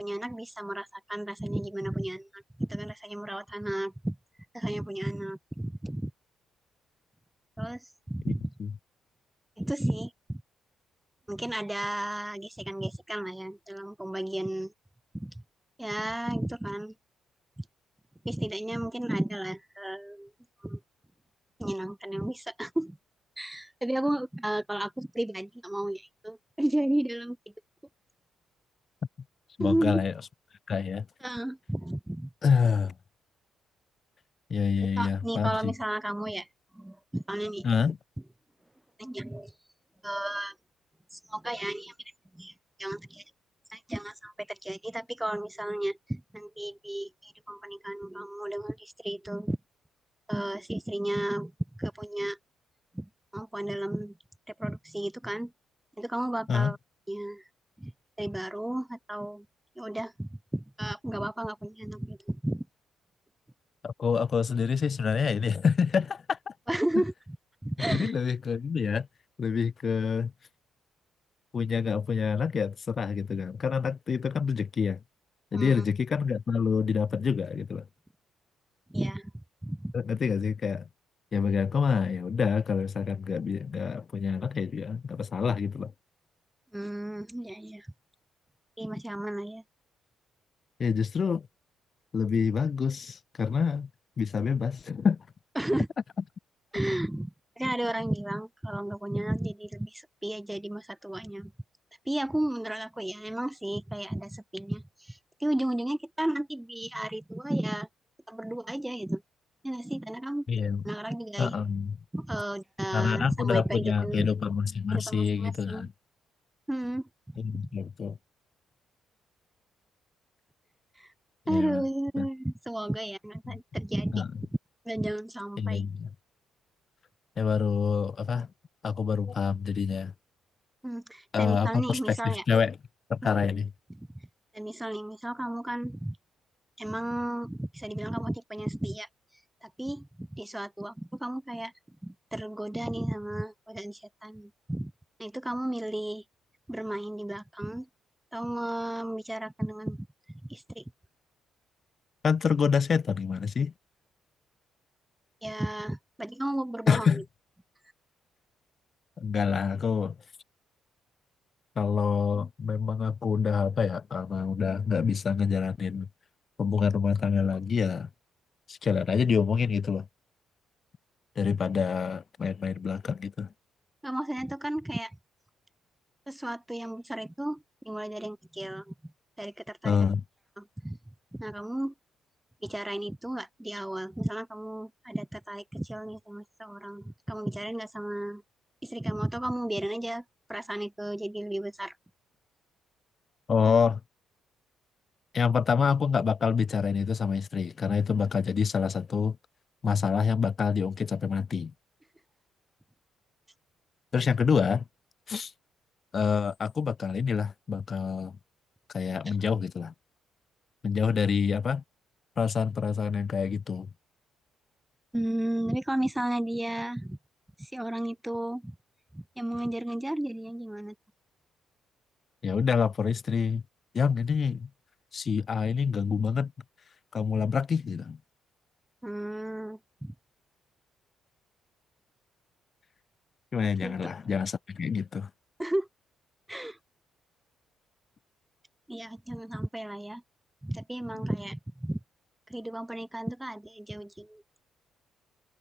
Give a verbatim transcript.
punya anak bisa merasakan rasanya gimana punya anak, gitu kan, rasanya merawat anak, rasanya punya anak. Terus itu sih mungkin ada gesekan-gesekan lah ya dalam pembagian ya gitu kan, tapi setidaknya mungkin ada lah uh, menyenangkan yang bisa. Tapi aku uh, kalau aku pribadi nggak mau ya itu terjadi dalam hidupku. Semoga lah ya, semoga ya. Uh. Uh. Ya ya ya. Nih kalau misalnya kamu ya, misalnya nih, huh? tanya, uh, semoga ya ini yang jangan terjadi, jangan sampai terjadi. Tapi kalau misalnya nanti di kehidupan pernikahan kamu dengan istri itu, uh, si istrinya gak punya kemampuan dalam reproduksi itu kan, itu kamu bakal hmm. punya istri baru atau ya udah nggak uh, apa-apa nggak punya anak gitu? Aku aku sendiri sih sebenarnya ini lebih ke ini ya, lebih ke punya nggak punya anak ya terserah gitu kan, karena anak itu kan rezeki ya, jadi hmm. rezeki kan nggak selalu didapat juga gitu loh. Iya. Yeah. Ngerti nggak sih, kayak ya bagi aku mah ya udah kalau misalkan nggak nggak punya anak ya juga nggak masalah gitu loh. Hmm, ya ya. Ini masih aman lah ya. Ya justru lebih bagus karena bisa bebas. Kan ada orang bilang kalau nggak punya anak jadi lebih sepi aja di masa tuanya. Tapi aku menurut aku ya emang sih kayak ada sepinya. Tapi ujung-ujungnya kita nanti di hari tua ya kita berdua aja gitu. Ya nggak sih, karena kamu yeah. anak-anak juga uh -um. uh, udah anak-anak udah punya kehidupan masing-masing gitu kan. Hmm. Betul. Aduh, ya. Semoga ya nggak terjadi nah. dan jangan sampai. Ini. Ya baru apa? Aku baru paham jadinya. Hmm. Dan uh, apa nih, perspektif misalnya, cewek perkara ini. Dan misalnya, misal kamu kan emang bisa dibilang kamu tipenya setia. Tapi di suatu waktu kamu kayak tergoda nih sama godaan setan. Nah itu kamu milih bermain di belakang atau membicarakan dengan istri? Kan tergoda setan gimana sih? Ya berarti kamu mau berbohong gitu? Enggak lah, aku kalau memang aku udah apa ya, karena udah nggak bisa ngejalanin hubungan rumah tangga lagi ya sekalian aja diomongin gitu loh, daripada main-main belakang gitu. Nggak, maksudnya tuh kan kayak sesuatu yang besar itu dimulai dari yang kecil, dari ketertarikan. Uh. Nah kamu bicarain itu nggak di awal? Misalnya kamu ada tertarik kecil nih sama seseorang, kamu bicarain nggak sama istri kamu atau kamu biarin aja perasaan itu jadi lebih besar? Oh. Yang pertama aku nggak bakal bicarain itu sama istri, karena itu bakal jadi salah satu masalah yang bakal diungkit sampai mati. Terus yang kedua, uh, aku bakal inilah, bakal kayak menjauh gitulah, menjauh dari apa perasaan-perasaan yang kayak gitu. Hmm, tapi kalau misalnya dia si orang itu yang mengejar-ngejar, jadinya gimana tuh? Ya udah lapor istri, yang ini si A ini ganggu banget, kamu labrak gitu. Hmm. Gimana, janganlah, jangan sampai kayak gitu. Iya, jangan sampai lah ya. Tapi emang kayak kehidupan pernikahan tuh kan ada aja ujian.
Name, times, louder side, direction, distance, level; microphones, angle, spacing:
voice 1, 0.0-4.2 4.5-6.1 7.6-8.5 9.6-10.4 11.3-14.7 15.1-15.3 15.8-16.9 17.6-17.7 18.2-20.3 20.6-20.8 21.6-23.0 23.4-27.4 29.6-30.0 31.2-32.3 35.0-36.5 36.7-37.7 39.0-39.5 40.0-40.5 41.1-41.9 42.3-42.5 42.8-43.2 43.7-49.6 50.3-52.4 52.9-54.1 54.6-55.5 56.0-56.8 57.1-57.4 57.8-57.9 58.2-59.5 59.8-62.7 66.7-67.1 67.6-68.2 75.5-75.8 78.9-79.9 86.7-87.9 88.8-89.6 95.6-95.9 96.7-101.5 102.1-107.9 108.3-109.2 109.6-110.5 110.8-111.5 112.1-114.3 114.9-115.9 116.7-117.7 121.0-121.1 121.5-124.2 124.9-125.9 130.8-132.4 134.0-134.1 134.5-136.2 136.8-139.1 139.6-141.7 142.0-144.9 145.2-146.2 146.7-147.9 148.3-150.8 155.4-157.2 174.0-175.2 176.3-179.1 179.4-180.0 180.6-181.0 181.3-181.9 182.6-188.4 188.8-190.2 190.5-191.9 209.3-209.4 215.1-217.2 217.6-218.8 219.1-220.9 229.0-230.1 233.8-234.1 235.6-235.9 236.5-236.8 238.9-240.2 240.6-242.0 242.5-244.4, right 1 dB, 5° right, 7.7 m, -33 dB
voice 2, 29.6-30.1 30.7-31.1 32.4-32.9 34.5-35.7 37.6-38.0 56.5-56.7 63.8-66.5 67.9-69.1 69.4-70.3 71.5-75.0 75.5-77.8 79.9-80.9 81.3-85.9 90.8-91.5 92.1-93.9 94.2-95.2 110.5-110.8 111.4-112.0 112.9-115.9 117.4-118.2 121.5-121.8 122.2-122.3 123.5-123.6 124.1-124.3 125.6-126.1 127.4-128.5 128.8-130.1 131.3-132.8 133.1-133.7 152.2-153.7 156.9-157.2 159.2-160.2 161.8-166.1 166.6-168.1 168.7-170.1 171.4-173.5 179.8-180.2 193.5-194.0 195.3-199.4 199.8-201.7 204.1-204.8 205.3-205.5 206.1-208.3 208.9-209.9 210.8-211.8 212.4-213.9 222.4-223.6 223.9-224.7 225.1-226.5 227.1-228.2 233.5-235.3, left 6 dB, 45° left, 6.1 m, -27 dB
cardioid pair, 90°, 0 cm